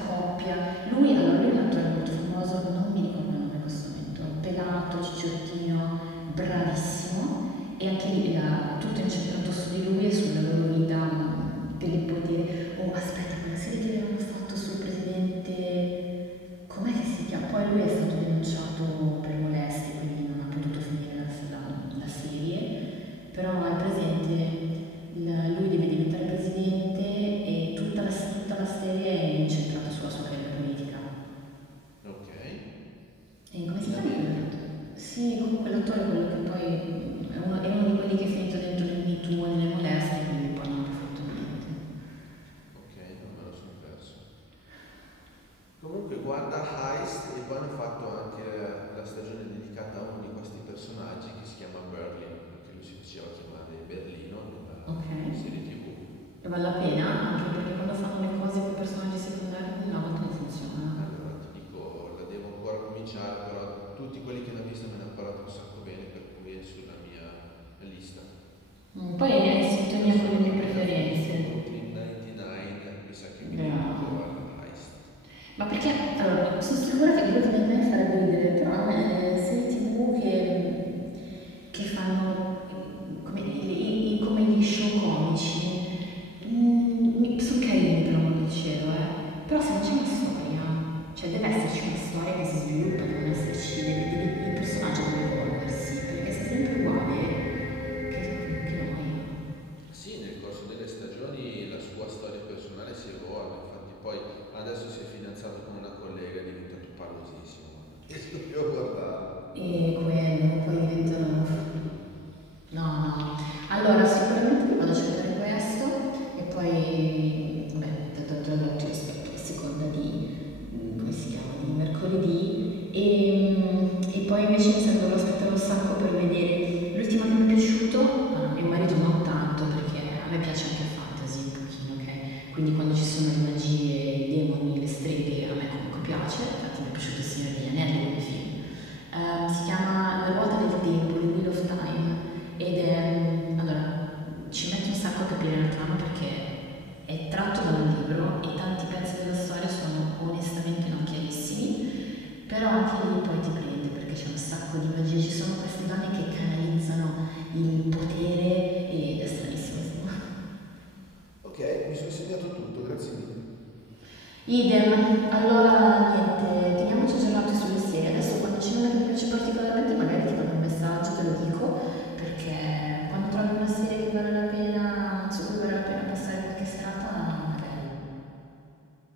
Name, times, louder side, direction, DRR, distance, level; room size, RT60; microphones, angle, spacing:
voice 1, 0.0-7.4 7.8-16.0 16.7-22.8 23.3-24.6 25.1-31.1 33.5-34.6 35.0-41.8 44.7-44.8 54.9-55.3 56.4-61.0 68.9-71.5 73.4-74.1 75.3-81.0 81.7-86.1 86.4-89.2 89.5-90.9 91.2-97.6 98.1-99.3 109.5-111.6 112.7-122.6 122.9-143.9 144.3-146.4 147.1-160.3 164.0-177.9, equal, 50° right, -5 dB, 2.5 m, -27 dB
voice 2, 32.0-32.7 33.7-34.5 42.7-44.2 45.8-56.0 60.9-67.4 67.8-68.3 69.9-74.9 99.9-109.4 110.6-112.0 161.0-161.2 161.4-163.4 166.5-166.6 174.5-174.6, equal, 45° left, -1 dB, 1.6 m, -38 dB
sound 1, 92.8-98.9, left 1 dB, 15° left, 3.0 m, -34 dB
15.0 x 10.0 x 3.3 m, 2.7 s
head